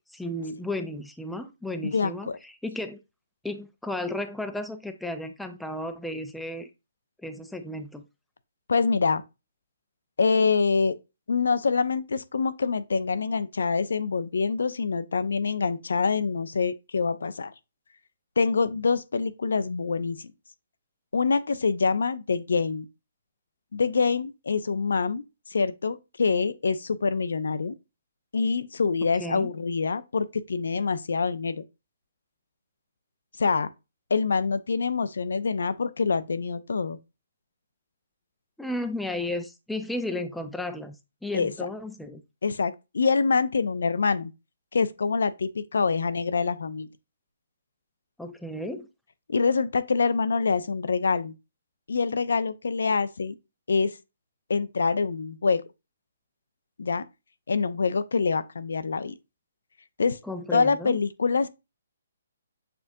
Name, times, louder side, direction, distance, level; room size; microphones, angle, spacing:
voice 1, 0.1-3.0 3.4-6.7 7.2-8.0 29.1-29.5 38.6-41.0 41.2-42.2 48.2-48.9 60.2-61.0, left 1 dB, ahead, 0.4 m, -34 dB
voice 2, 1.8-2.4 8.7-9.2 10.2-11.0 11.3-17.5 18.4-20.3 21.1-22.9 23.7-25.2 25.5-27.7 28.3-31.6 33.4-33.7 34.1-37.0 41.3-41.5 42.4-44.3 44.7-46.9 49.3-51.3 51.9-53.4 53.7-54.0 54.5-55.6 56.8-57.0 57.5-59.1 60.0-60.2 60.5-61.5, left 5 dB, 80° left, 0.5 m, -25 dB
6.7 x 2.4 x 2.7 m
hypercardioid pair, 155°, 0 cm